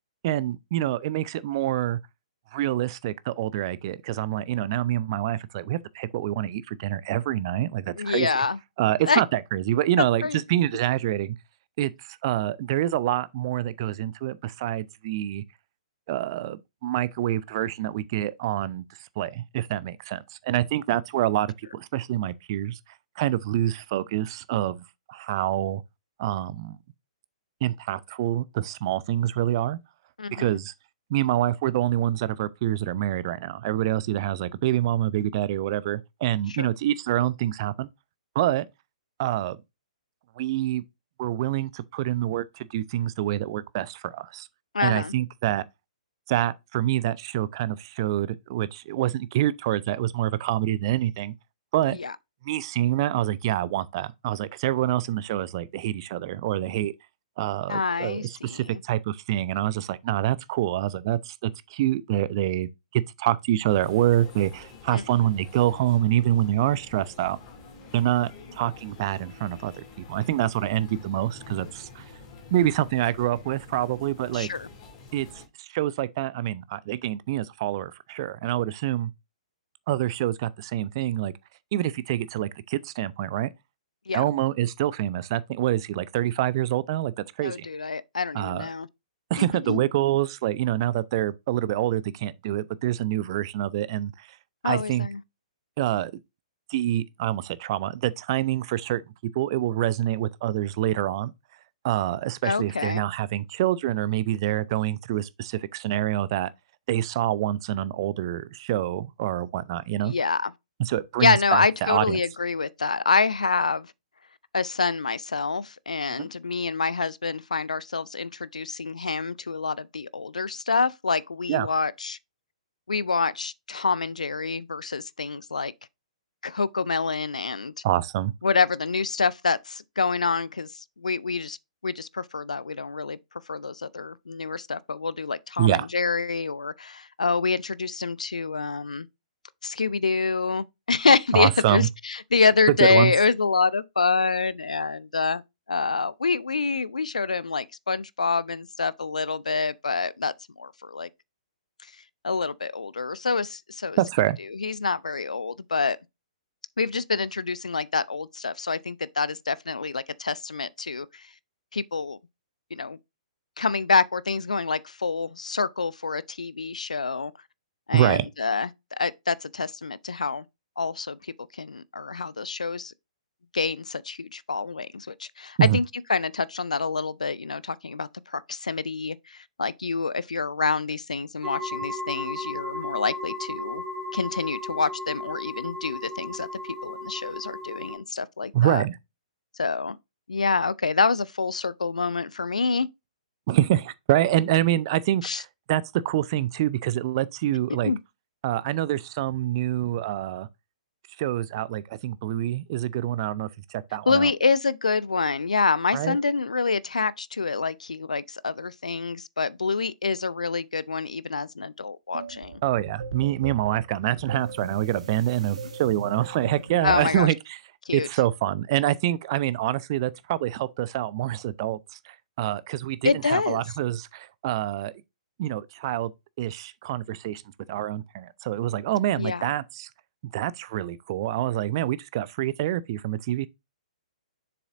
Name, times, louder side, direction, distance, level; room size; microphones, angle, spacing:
voice 1, 0.2-2.0 2.5-8.3 8.8-11.4 11.8-15.4 16.1-18.8 19.2-22.8 23.2-24.8 25.1-25.8 26.2-26.8 27.6-29.8 30.3-30.7 31.1-37.9 38.4-38.7 39.2-39.6 40.4-40.8 41.2-44.5 44.8-45.6 46.3-51.3 51.7-52.0 52.4-56.9 57.4-67.4 67.9-72.0 72.5-74.5 75.1-75.3 75.6-79.1 79.9-81.3 81.7-83.5 84.1-87.7 88.3-88.7 89.3-94.3 94.6-95.1 95.8-96.1 96.7-99.0 99.3-101.3 101.8-106.5 106.9-110.1 110.8-112.2 116.2-116.3 121.5-121.7 127.8-128.3 135.6-135.9 141.3-141.9 142.7-143.1 154.0-154.4 167.9-168.3 175.6-175.8 188.5-189.0 193.5-197.9 198.4-200.5 201.2-204.3 205.9-206.2 212.6-217.6 217.9-224.9 225.4-226.1 226.4-227.4 227.7-229.9 230.3-233.5, right 13 dB, 35° right, 0.4 m, -26 dB
voice 2, 8.0-8.6 9.1-9.2 10.0-10.4 30.2-30.6 36.6-36.7 44.7-45.1 51.9-52.1 57.7-58.8 64.9-65.0 74.3-74.7 84.1-84.2 87.4-88.9 89.7-89.8 94.6-95.2 102.4-103.0 110.0-110.5 111.2-113.9 114.5-122.2 122.9-125.7 126.4-127.7 128.4-130.7 131.0-131.6 131.8-133.2 133.5-139.1 139.6-145.4 145.7-151.1 152.2-154.0 154.5-156.0 156.8-161.1 161.7-162.2 162.7-163.0 163.6-167.3 167.9-168.7 169.0-170.4 170.8-171.2 171.6-172.9 173.5-175.8 176.1-183.8 184.1-186.5 186.8-188.8 189.6-190.0 190.3-192.9 195.2-195.4 197.8-198.0 204.1-212.6 216.8-217.3 217.9-218.1 223.0-223.6 229.2-229.5, left 4 dB, 70° left, 0.4 m, -26 dB
sound 1, 63.6-75.5, left 4 dB, 35° left, 2.4 m, -47 dB
sound 2, 181.4-188.0, left 1 dB, 10° right, 1.9 m, -35 dB
sound 3, 212.1-217.3, right 5 dB, 55° right, 1.3 m, -38 dB
7.0 x 6.7 x 2.5 m
figure-of-eight pair, 120°, 4 cm